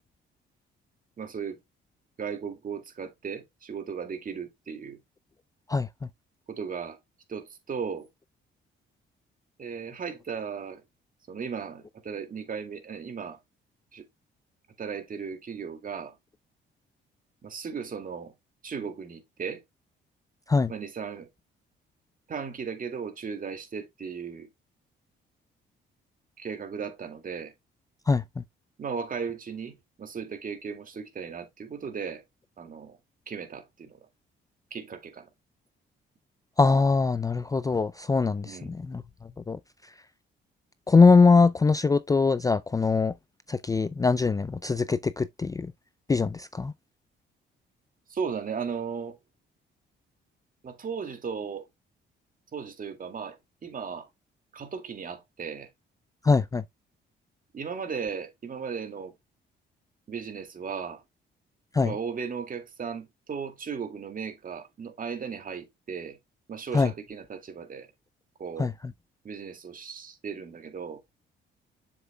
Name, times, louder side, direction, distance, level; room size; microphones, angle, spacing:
voice 1, 1.2-1.6 2.2-5.0 6.5-7.0 7.3-8.1 9.6-10.8 11.3-13.4 13.9-14.1 14.8-16.1 17.4-18.3 18.6-19.6 20.7-21.3 22.3-24.5 26.4-27.5 28.8-32.2 32.6-33.0 33.3-34.1 34.7-35.3 38.4-38.7 48.1-49.2 50.6-51.7 52.5-53.4 53.6-54.1 54.5-55.7 57.5-59.1 60.1-61.0 61.8-66.2 66.5-67.9 68.4-68.7 69.2-71.0, right 6 dB, 45° right, 2.1 m, -36 dB
voice 2, 28.1-28.4 36.6-39.0 39.5-39.6 40.9-43.1 43.5-45.7 46.1-46.7 56.2-56.6 61.7-61.9 66.7-66.9 68.6-68.7, left 4 dB, 15° left, 0.3 m, -22 dB
7.1 x 6.9 x 2.2 m
cardioid pair, 90°, 20 cm